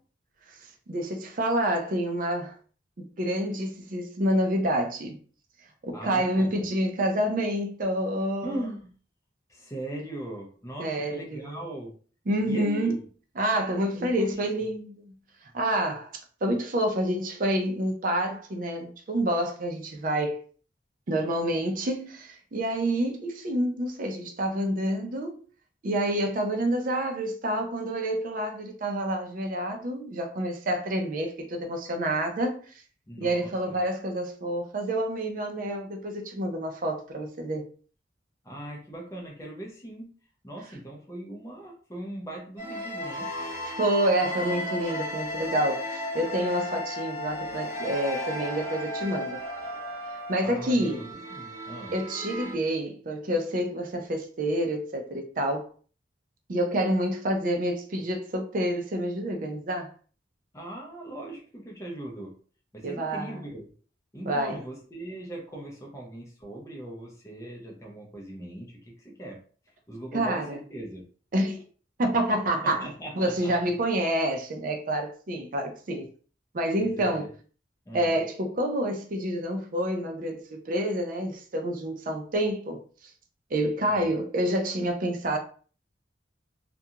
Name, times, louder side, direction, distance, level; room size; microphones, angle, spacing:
voice 1, 0.9-2.6 3.0-5.2 5.8-8.6 10.8-11.6 12.3-12.9 13.4-14.9 15.5-16.1 16.4-20.4 21.1-25.4 25.8-32.6 33.2-37.7 43.7-49.4 50.3-51.1 51.9-55.7 56.5-59.9 62.8-63.4 64.3-64.6 70.1-70.6 71.3-71.6 72.0-72.9 73.2-76.1 76.5-77.3 77.9-82.8 83.5-85.4, right 1 dB, 45° right, 0.5 m, -28 dB
voice 2, 5.9-6.7 8.4-8.9 9.5-11.9 12.4-13.0 14.0-14.7 33.1-33.8 38.4-40.1 40.4-43.3 50.4-52.0 60.5-62.3 62.7-63.7 64.1-69.4 69.7-71.0 72.8-73.5 76.8-77.3 77.9-78.2 83.8-84.1, right 1 dB, 15° left, 0.6 m, -40 dB
sound 1, 42.6-52.5, left 1 dB, 15° right, 0.8 m, -35 dB
2.5 x 2.2 x 2.7 m
head